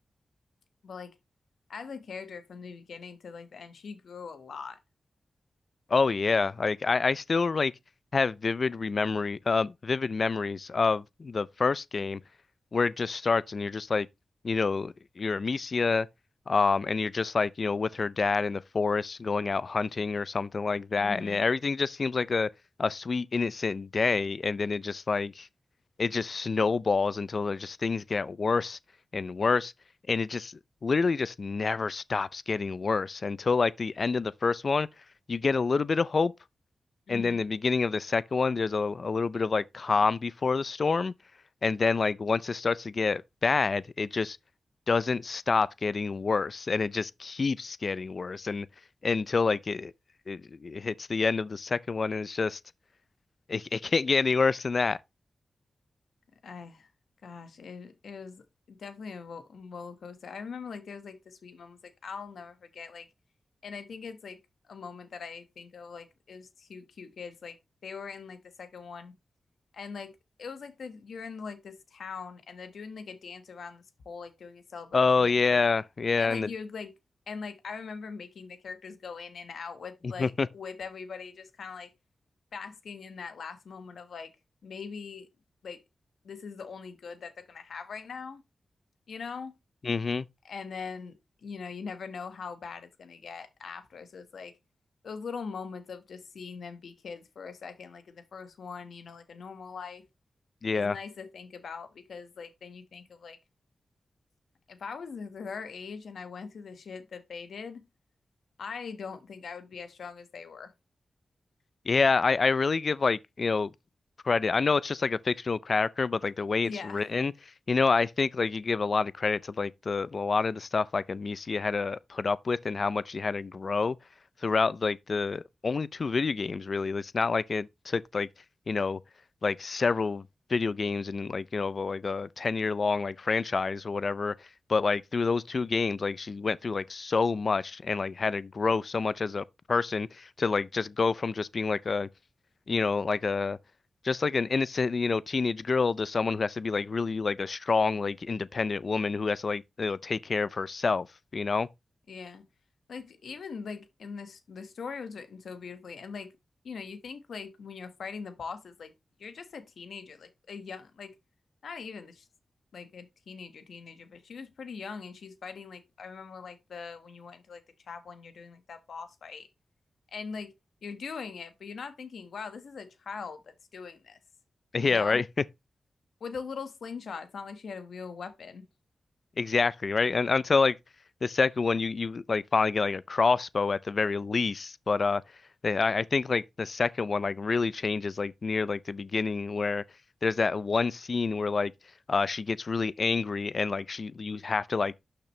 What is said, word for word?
But like as a character from the beginning to like the end, she grew a lot. Oh yeah, like I, I still like have vivid rememory uh vivid memories of the first game where it just starts and you're just like, you know, you're Amicia, um and you're just like, you know, with her dad in the forest going out hunting or something like that, and then Hmm. everything just seems like a a sweet innocent day, and then it just like it just snowballs until it just things get worse and worse, and it just literally just never stops getting worse until like the end of the first one you get a little bit of hope, and then the Hmm. beginning of the second one, there's a, a little bit of like calm before the storm, and then like once it starts to get bad, it just doesn't stop getting worse, and it just keeps getting worse, and until like it it, it hits the end of the second one, and it's just it, it can't get any worse than that. I, gosh, it it was definitely a ro- roller coaster. I remember like there was like the sweet moments like I'll never forget like, and I think it's like a moment that I think of like it was two cute kids like they were in like the second one, and like it was like the you're in like this town and they're doing like a dance around this pole like doing a celebration Oh and like yeah, and yeah, like and you're like and like I remember making the characters go in and out with like the with everybody just kind of like basking in that last moment of like maybe like this is the only good that they're gonna have right now, you know? hmm And then, you know, you never know how bad it's gonna get after. So it's like those little moments of just seeing them be kids for a second, like in the first one, you know, like a normal life is yeah. nice to think about because like then you think of like if I was their age and I went through the shit that they did, I don't think I would be as strong as they were. Yeah, I, I really give like, you know, credit. I know it's just like a fictional character, but like the way it's Yeah. written, you know, I think like you give a lot of credit to like the a lot of the stuff like Amicia had to put up with and how much she had to grow throughout like the only two video games really. It's not like it took like, you know, like several video games and like, you know, like a ten year long like franchise or whatever. But like through those two games, like she went through like so much and like had to grow so much as a person to like just go from just being like a you know like a just like an innocent you know teenage girl to someone who has to be like really like a strong like independent woman who has to like you know take care of herself you know Yeah. Like even like in this the story was written so beautifully and like you know you think like when you're fighting the bosses like you're just a teenager like a young like not even this like a teenager teenager but she was pretty young and she's fighting like I remember like the when you went into like the chapel and you're doing like that boss fight and like you're doing it but you're not thinking wow this is a child that's doing this you yeah know right with a little slingshot it's not like she had a real weapon. exactly right and until like the second one you you like finally get like a crossbow at the very least but uh they, I, I think like the second one like really changes like near like the beginning where there's that one scene where like uh she gets really angry and like she you have to like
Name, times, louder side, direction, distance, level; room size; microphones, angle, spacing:
voice 1, 0.8-1.1 1.7-4.8 21.0-21.4 37.1-37.4 56.4-56.9 57.2-63.1 63.6-64.4 64.7-67.6 67.8-69.1 69.7-70.1 70.4-75.6 76.2-76.9 77.3-81.9 82.5-84.3 84.6-85.3 85.6-85.8 86.2-88.4 89.1-89.5 90.4-94.5 95.0-100.0 100.7-103.4 104.7-107.9 108.6-110.7 116.6-117.0 152.1-152.4 152.9-156.3 156.6-158.9 159.2-161.1 161.6-162.3 162.7-169.5 170.1-170.5 170.8-174.2 174.8-175.2 176.2-178.6, left 5 dB, 90° left, 1.5 m, -42 dB
voice 2, 5.9-7.7 8.1-12.2 12.7-14.1 14.4-16.1 16.5-22.5 22.8-25.5 26.0-28.8 29.1-29.7 30.1-34.9 35.3-36.3 37.1-41.1 41.6-44.4 44.9-48.7 49.0-49.9 50.3-52.6 53.5-55.0 74.9-76.5 80.2-80.5 89.8-90.3 100.6-101.0 111.9-113.7 114.2-117.3 117.7-124.0 124.4-128.3 128.7-129.0 129.4-130.2 130.5-134.3 134.7-142.1 142.7-143.6 144.0-151.1 151.3-151.7 174.7-175.2 179.4-180.8 181.2-185.2 185.6-189.8 190.2-191.7 192.1-194.9, left 4 dB, 45° left, 0.4 m, -28 dB
12.0 x 6.6 x 3.2 m
wide cardioid pair, 170°, 0 cm